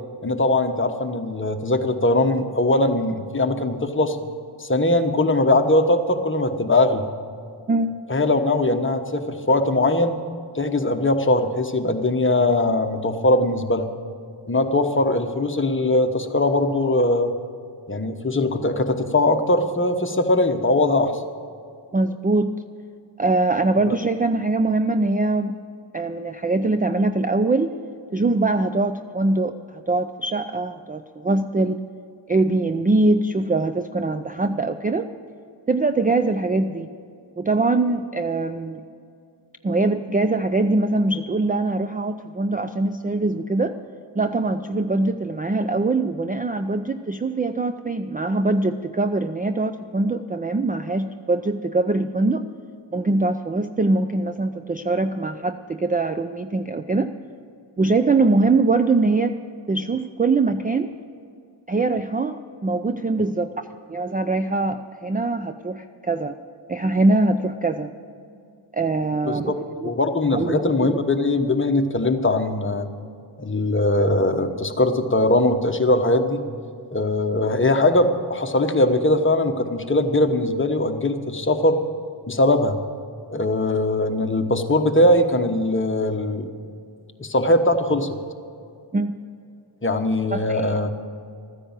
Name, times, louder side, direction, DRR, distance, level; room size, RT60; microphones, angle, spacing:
voice 1, 0.2-4.2 4.6-7.1 8.1-10.2 10.5-13.9 14.5-17.3 17.9-21.2 23.9-24.0 69.3-69.5 69.8-72.9 73.4-76.4 76.9-81.8 82.3-82.8 83.3-86.5 87.2-88.1 89.8-90.9, left 2 dB, 25° left, 6 dB, 1.2 m, -20 dB
voice 2, 21.9-22.6 23.2-25.6 25.9-27.7 28.1-31.8 32.3-35.1 35.7-36.9 37.4-38.8 39.6-43.8 44.1-52.4 52.9-57.1 57.8-59.4 59.7-60.9 61.7-63.5 63.9-66.4 66.7-67.9 68.7-69.5 69.8-69.9 70.3-71.0 88.9-89.2 90.3-90.8, right 2 dB, 20° right, 9 dB, 0.4 m, -22 dB
14.0 x 9.9 x 7.4 m, 2.3 s
cardioid pair, 75°, 49 cm